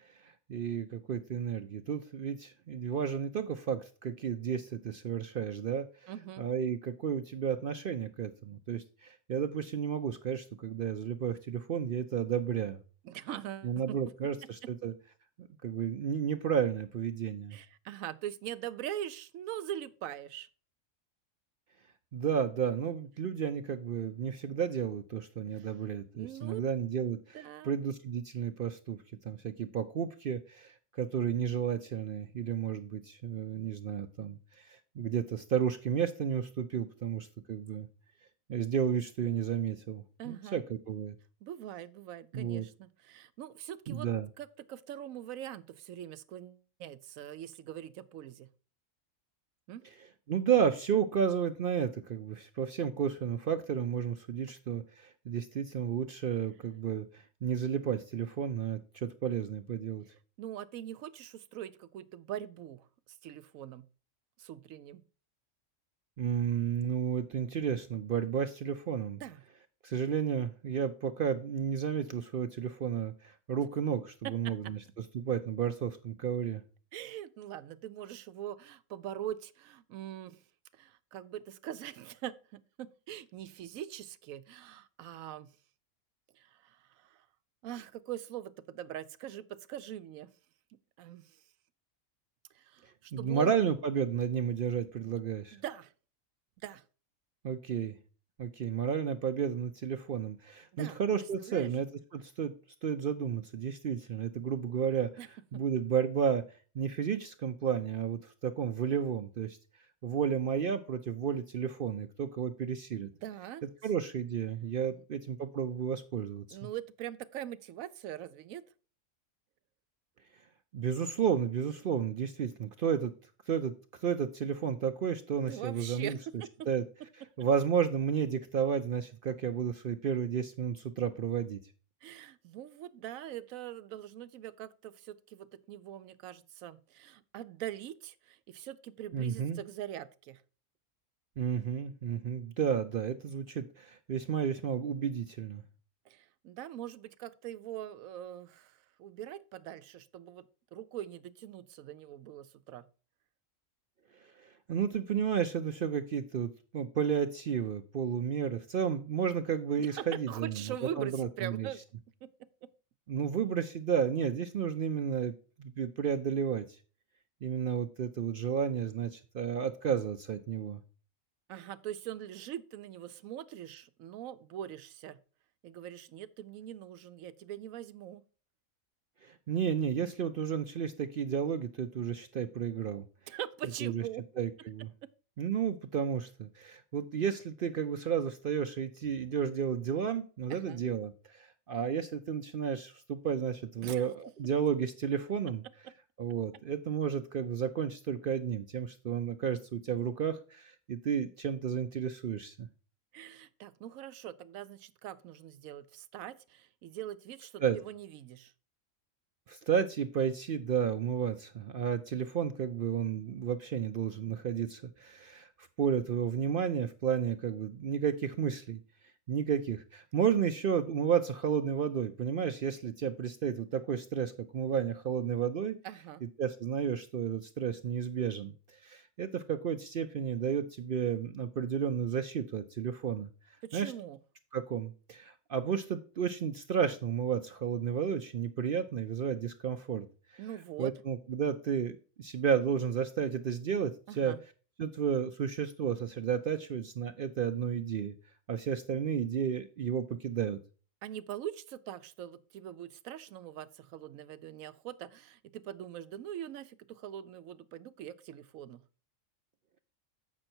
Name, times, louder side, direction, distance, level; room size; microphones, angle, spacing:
voice 1, 0.2-6.1 6.4-12.8 13.6-14.9 15.4-17.6 22.1-29.0 29.2-37.9 38.5-41.2 42.3-42.6 43.9-44.3 50.3-60.0 66.2-69.2 69.8-74.8 75.1-76.6 93.1-95.6 97.4-98.0 98.4-102.5 102.8-105.1 105.5-106.5 106.7-109.6 110.0-113.1 113.8-116.6 120.7-123.1 123.5-123.7 124.0-126.2 126.7-126.8 127.4-131.6 139.1-139.6 141.4-145.6 154.4-161.7 163.1-165.3 165.6-166.7 167.4-170.8 179.2-183.0 183.8-184.0 184.4-184.9 185.4-195.6 196.2-202.7 207.6-207.8 209.5-218.8 219.3-225.8 226.2-228.5 228.8-233.3 233.7-233.9 234.5-240.1 240.3-240.4 240.8-244.3 244.8-248.1 248.5-250.6, right 8 dB, 60° right, 0.6 m, -32 dB
voice 2, 6.1-6.5 13.0-14.0 14.4-14.7 17.5-20.5 25.5-25.7 26.1-26.6 27.3-27.7 40.2-40.6 41.4-44.1 44.4-48.5 49.7-49.8 60.4-62.9 63.2-63.9 64.4-65.0 69.2-69.4 74.2-74.7 76.9-80.4 80.7-85.5 86.4-87.2 87.6-90.3 91.0-91.4 92.5-93.6 95.5-95.9 96.6-96.8 100.7-101.7 105.2-105.3 105.5-105.6 113.2-113.6 114.9-115.0 116.5-118.6 125.5-126.5 132.0-140.4 146.1-152.9 159.8-161.8 162.2-162.3 162.6-162.7 171.5-175.2 175.6-178.2 183.3-184.2 185.0-185.1 190.5-190.8 193.8-194.0 203.1-208.5 225.8-226.2 233.6-234.2 240.4-240.9 244.1-244.4 251.0-258.8, right 11 dB, 85° right, 1.0 m, -43 dB
7.8 x 6.2 x 4.3 m
omnidirectional pair, 1.4 m